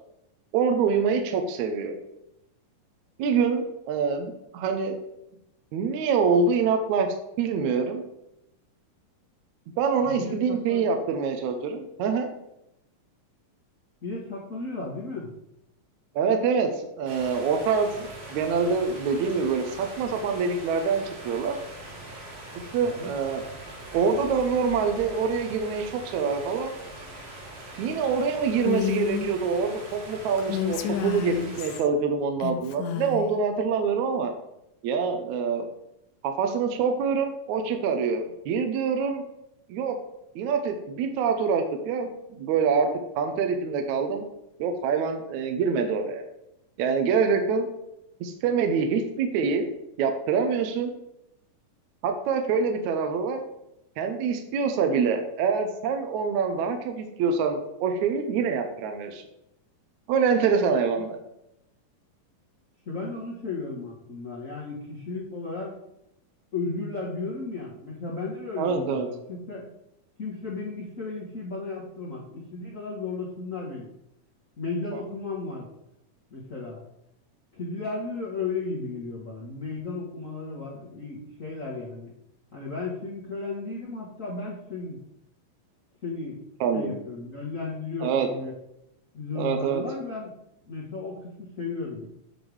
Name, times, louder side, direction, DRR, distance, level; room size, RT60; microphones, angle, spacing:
voice 1, 0.5-1.9 3.2-5.0 5.7-7.1 7.4-8.0 9.8-12.3 16.2-17.9 18.3-21.6 22.7-23.4 23.9-26.7 27.8-34.3 34.8-35.6 36.2-39.2 39.7-40.0 40.4-42.9 43.2-44.2 44.6-46.2 46.8-47.7 48.2-49.7 50.0-50.9 52.0-53.4 54.0-59.2 60.1-61.2 68.6-69.1 86.6-86.9 88.0-88.3 89.4-89.8, right 5 dB, 75° right, 5 dB, 1.9 m, -25 dB
voice 2, 10.0-10.9 14.0-15.3 22.8-23.2 62.8-65.7 66.5-69.7 70.2-73.9 74.6-75.7 76.3-76.8 77.5-82.1 82.5-85.0 86.0-86.4 86.7-88.5 89.1-90.3 90.6-92.1, left 3 dB, 55° left, -5 dB, 0.9 m, -34 dB
sound 1, 17.1-31.8, right 1 dB, 55° right, 2.8 m, -42 dB
Female speech woman speaking, 28.6-29.3 30.4-31.9 32.4-33.3, left 10 dB, 80° left, 2.2 m, -30 dB
9.0 x 3.5 x 6.1 m, 0.84 s
omnidirectional pair, 3.9 m